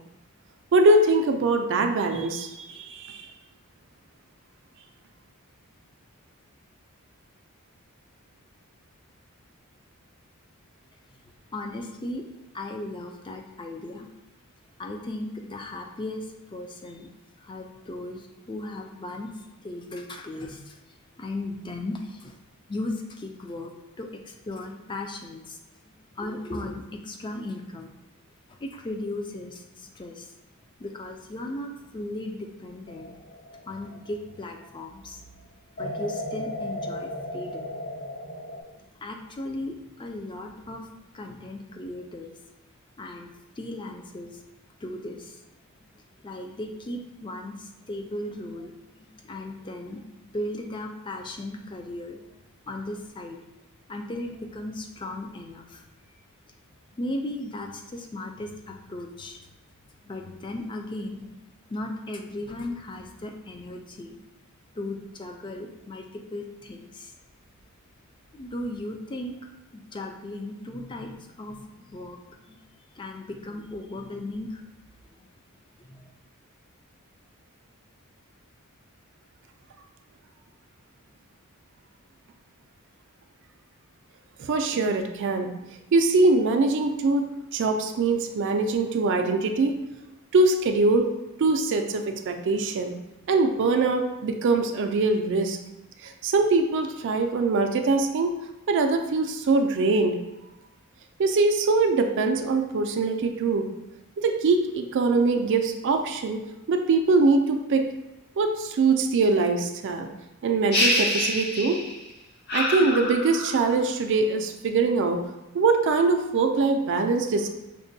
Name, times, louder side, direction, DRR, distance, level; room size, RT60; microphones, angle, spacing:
voice 1, 0.7-3.3 84.4-85.5 85.9-87.3 87.5-89.8 90.3-91.1 91.4-93.0 93.3-95.6 96.0-98.3 98.7-100.2 101.2-103.7 104.2-106.4 106.7-107.8 108.4-110.1 110.4-111.8 112.5-115.2 115.5-117.5, right 3 dB, 55° right, 5 dB, 0.4 m, -23 dB
voice 2, 11.5-12.3 12.5-14.1 14.8-17.1 17.4-20.8 21.2-22.4 22.7-25.6 26.2-27.9 28.6-30.3 30.8-33.2 33.7-35.5 35.8-37.7 39.0-40.9 41.1-42.3 43.0-43.3 43.6-44.4 44.8-45.4 46.2-50.0 50.3-52.2 52.7-53.4 53.9-55.8 57.0-59.4 60.0-61.3 61.7-64.2 64.8-67.1 68.3-69.4 69.7-72.2 72.5-72.6 72.9-74.6 75.1-75.3 75.8-76.1, left 1 dB, 20° left, 3 dB, 0.4 m, -36 dB
sonar submarine radar hydrogen skyline com, 32.9-34.7 35.8-38.6, left 1 dB, 80° left, 1.2 m, -35 dB
sound 1, 110.7-112.0 112.5-113.7, left 1 dB, 45° left, 0.7 m, -26 dB
5.9 x 2.2 x 2.6 m, 0.98 s
head